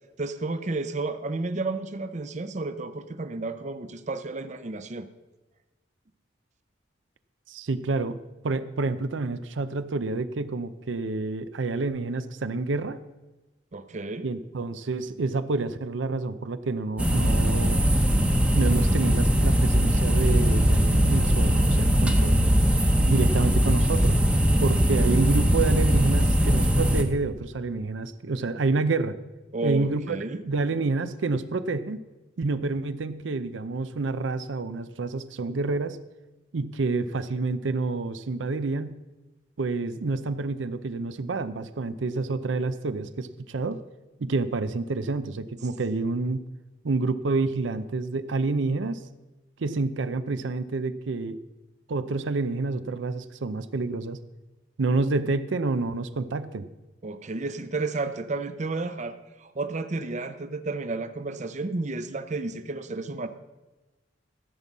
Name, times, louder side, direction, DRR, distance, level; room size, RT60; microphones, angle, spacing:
voice 1, 0.2-5.1 13.7-14.3 29.5-30.4 57.0-63.3, right 3 dB, 40° right, 10 dB, 0.6 m, -32 dB
voice 2, 7.5-8.2 8.4-13.0 14.2-17.8 18.5-22.4 23.0-24.2 24.6-29.2 29.6-30.2 30.5-32.0 32.4-36.0 36.5-39.0 39.6-43.8 44.2-46.4 46.8-49.0 49.6-51.4 51.9-54.2 54.8-56.7, right 3 dB, 80° right, 12 dB, 0.6 m, -28 dB
sound 1, 17.0-27.0, equal, 5° right, 0.9 m, -21 dB
15.0 x 5.4 x 7.3 m, 1.1 s
head